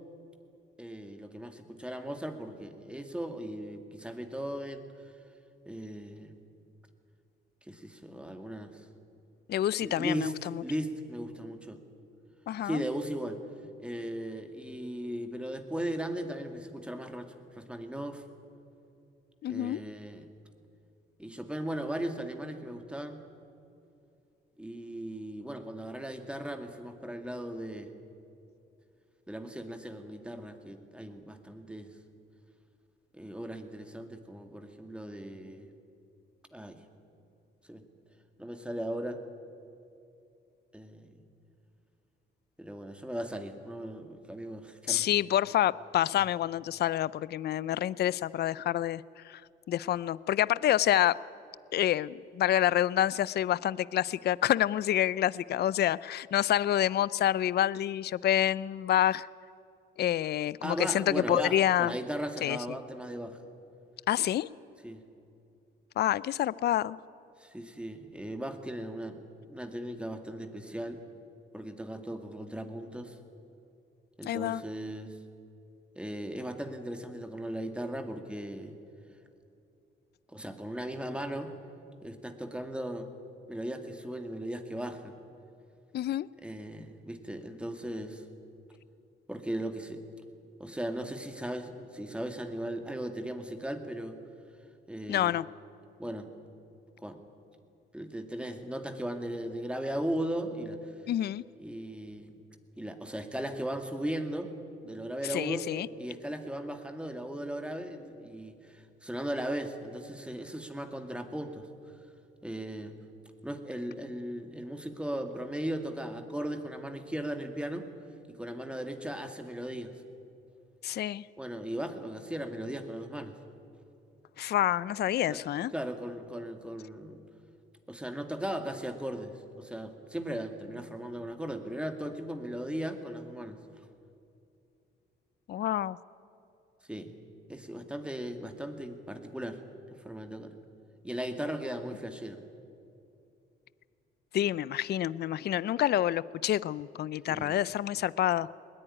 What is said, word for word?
eh, lo que más se escuchaba era Mozart, porque eso, y quizás Beethoven, eh, qué sé yo, algunas... Debussy también Liszt, me gusta mucho. Liszt me gusta mucho. Ajá. Sí, Debussy igual. Eh, y, pero después de grande también empecé a escuchar más Rachmaninoff. Uh-huh. eh, y Chopin, bueno, varios alemanes que me gustaban. Y bueno, cuando agarré la guitarra me fui más para el lado de, de la música clásica con guitarra, que hay bastantes eh, obras interesantes, como por ejemplo de... Ay, se me, no me sale ahora. Eh, pero bueno, ya me va a salir, ¿no? Cambiamos, cambiamos. Sí, porfa, pasame cuando te salga, porque me, me reinteresa para dejar de, de fondo. Porque aparte, o sea... Eh, valga la redundancia, soy bastante clásica con la música clásica, o sea, no salgo de Mozart, Vivaldi, Chopin, Bach, eh, como ah, que Bach, siento bueno, que podría... Con la guitarra se sí, sí. temas de Bach. ¿Ah, sí? Sí. Ah, qué zarpado. Sí, sí, eh, Bach tiene una, una técnica bastante especial, porque toca todo con contrapuntos, entonces Ahí va. Eh, es bastante interesante tocarlo en la guitarra, porque... O sea, con una misma mano estás tocando melodías que suben y melodías que bajan. Uh-huh. Eh, ¿Viste? Entonces, porque lo que se... O sea, no sé si sabes si sabes a nivel algo de teoría musical, pero... Eh, no, no. Bueno, tenés notas que van de, de grave a agudo y, la, uh-huh. y, y la, o sea, escalas que van subiendo de lo grave a lo sí, agudo sí. y escalas que van bajando de lo agudo a lo grave y sonando a la vez. Entonces eso se llama contrapuntos. Eh, no, el, el, el músico promedio toca acordes con la mano izquierda en el piano y con la mano derecha hace melodías. Sí. Bueno, y Bach lo que hacía eran melodías con las dos manos. Fa, no sabía eso, ¿eh? Claro, con, con, con... O sea, no tocaba casi acordes. O sea, siempre terminaba formando un acorde, pero era todo el tiempo melodía con las dos manos. Wow. Sí. Es bastante, bastante particular la forma de tocar. Y en la guitarra queda muy flashero. Sí, me imagino, me imagino. Nunca lo, lo escuché con, con guitarra, debe ser muy zarpado.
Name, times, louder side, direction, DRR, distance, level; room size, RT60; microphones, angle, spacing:
voice 1, 0.8-4.8 5.7-6.3 7.7-8.8 9.8-10.3 10.6-11.8 12.6-13.4 13.8-18.3 19.5-20.3 21.2-23.3 24.6-27.9 29.3-31.9 33.1-35.7 36.5-36.8 37.7-37.8 38.4-39.2 40.7-41.2 42.6-45.1 46.2-46.3 60.6-63.4 64.8-65.0 67.4-69.2 69.5-71.0 71.5-73.2 74.2-75.2 76.0-78.8 80.3-81.5 82.0-83.1 83.5-85.2 86.4-88.2 89.3-90.0 90.6-94.2 94.9-95.4 96.0-96.3 97.0-97.2 97.9-100.9 101.6-102.3 102.8-104.5 104.8-105.7 106.0-111.7 112.4-113.0 113.4-117.9 118.3-119.9 121.4-123.4 125.3-125.4 125.7-127.2 127.9-133.6 136.9-137.1 137.5-139.6 139.9-140.5 141.0-142.4 147.3-147.6, right 1 dB, 5° right, 6 dB, 2.2 m, -37 dB
voice 2, 9.5-10.6 12.5-12.8 19.4-19.8 44.9-49.4 49.7-51.2 51.7-59.3 60.0-61.9 62.4-62.6 64.1-64.5 66.0-67.0 74.2-74.6 85.9-86.3 95.1-95.4 101.1-101.4 105.2-105.9 120.8-121.3 124.4-125.7 135.5-136.0 144.3-148.5, left 12 dB, 55° left, 20 dB, 0.5 m, -28 dB
21.0 x 18.0 x 9.9 m, 2.6 s
cardioid pair, 90°, 20 cm